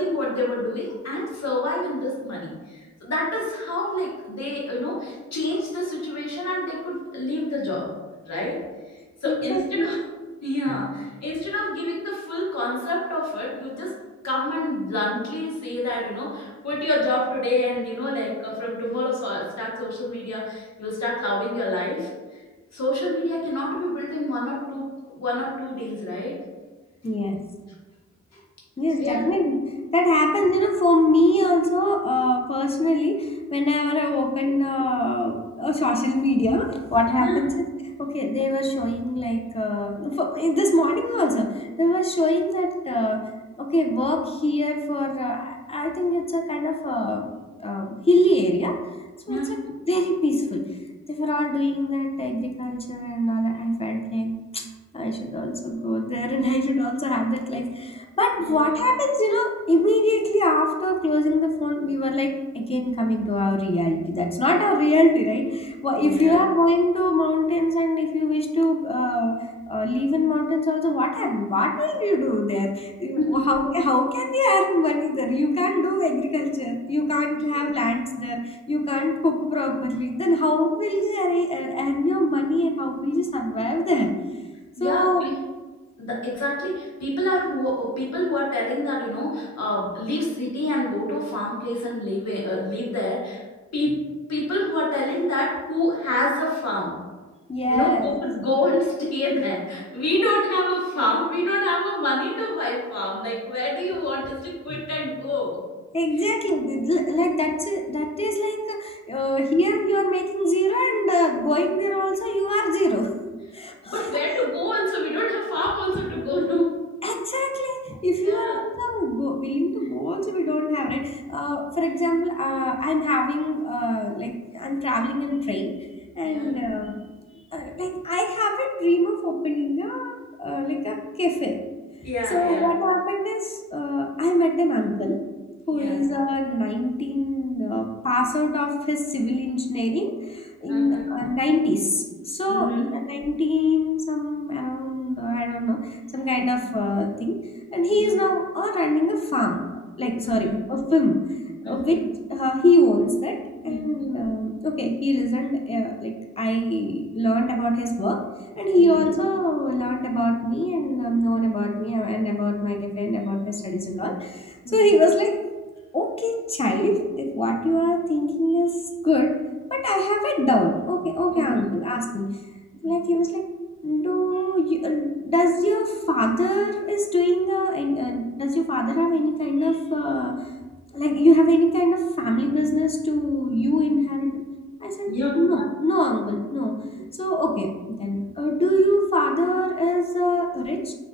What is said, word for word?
what they were doing and survive in this money. So that is how like they you know change the situation and they could leave the job, right? So instead of yeah, instead of giving the full concept of it, you just come and bluntly say that you know quit your job today and you know like uh, from tomorrow so start social media, you'll start loving your life. Social media cannot be built in one or two one or two days, right? Yes. Yes, So yeah. definitely. That happens, you know, for me also, uh, personally, whenever I open uh, a social media, what happens is, okay, they were showing like, uh, for, in this morning also, they were showing that, uh, okay, work here for, uh, I think it's a kind of a, uh, hilly area, so it's a Hmm. very peaceful. They were all doing that agriculture and all. I felt like I should also go there and I should also have that life. But what happens, you know, immediately after closing the phone, we were like again coming to our reality. That's not our reality, right? Wha- If you Yeah. are going to mountains and if you wish to uh, uh, live in mountains, also, what happen? What will you do there? You- How, how can you earn money there? You can't do agriculture. You can't have lands there. You can't cook properly. Then how will you earn earn your money and how will you survive there? Yeah, So, pe- the, exactly. People are who, people who are telling that you know, uh, leave city and go to a farm place and live i- uh, live there. Pe- people who are telling that who has a farm, you know, go yes. go and stay there. We don't have a farm. We don't have a money to buy farm. Like, where do you want us to quit and go? Exactly, L- like that's it. That is like uh, here you are making zero and uh, going there also you are zero. But where to go? Also, we don't have farm also to go to. Exactly. If you are Yeah. also go, willing to go, also we don't have it. Uh, for example, uh, I'm having uh, like I'm traveling in train, Yeah. and uh, uh, like I have a dream of opening a uh, like a cafe. So Yeah. Yeah. what happened is uh, I met an uncle who Yeah. is a nineteen uh, pass out of his civil engineering in Uh-huh. uh, nineties. So uh, Mm-hmm. nineteen some around uh, I don't know some kind of uh, thing, and he is now uh, running a farm, like sorry, Mm-hmm. a film, uh, which Mm-hmm. uh, he owns that. And um, okay, he listened. Uh, like I learned about his work, and he Mm-hmm. also learned about me and um, known about me and about my cafe and about my studies and all. So he was like, "Okay, child, if what you are thinking is good, but I have a doubt." Okay, okay, Mm-hmm. uncle, ask me. Like he was like, "Do you, uh, does your father is doing uh, and uh, does your father have any kind of uh, like you have any kind of family business to you inherit?" I said, Yeah. "No, no, uncle, no." So okay, then uh, do your father is uh, rich?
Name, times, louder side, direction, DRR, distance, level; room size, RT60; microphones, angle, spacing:
voice 1, 0.0-7.9 8.2-8.6 8.8-10.0 10.4-13.9 14.2-22.4 22.7-26.4 29.0-29.2 37.1-37.4 49.3-49.5 58.4-58.7 66.0-66.4 73.2-73.4 77.5-77.6 84.8-85.3 86.0-93.4 93.7-94.0 94.3-97.0 97.7-105.6 106.1-106.2 113.8-116.7 118.2-118.6 126.2-126.5 127.8-127.9 132.0-132.7 135.7-136.0 140.7-141.0 142.5-142.9 146.4-146.5 147.9-148.1 150.2-150.5 151.6-151.9 153.6-153.9 158.8-159.0 164.6-164.8 171.3-171.6 172.8-172.9 185.1-185.4, left 1 dB, 65° left, -4 dB, 1.0 m, -27 dB
voice 2, 9.3-9.9 27.0-27.4 28.8-29.6 29.9-37.5 38.0-43.2 43.6-47.3 47.6-48.7 49.3-49.6 49.9-50.6 51.1-54.7 54.9-84.1 84.8-85.3 86.1-86.2 97.5-98.2 105.9-113.1 113.5-114.1 117.0-125.7 126.2-127.0 127.5-131.6 132.3-135.2 135.7-147.4 147.7-149.6 150.0-151.2 151.7-152.0 152.3-153.4 153.6-158.2 158.6-165.3 165.9-168.7 169.0-169.3 169.7-172.3 172.8-173.5 173.8-180.4 180.9-184.4 184.8-186.8 187.2-190.9, left 1 dB, 20° left, 2 dB, 0.4 m, -23 dB
3.3 x 2.5 x 2.5 m, 1.2 s
cardioid pair, 60°, 29 cm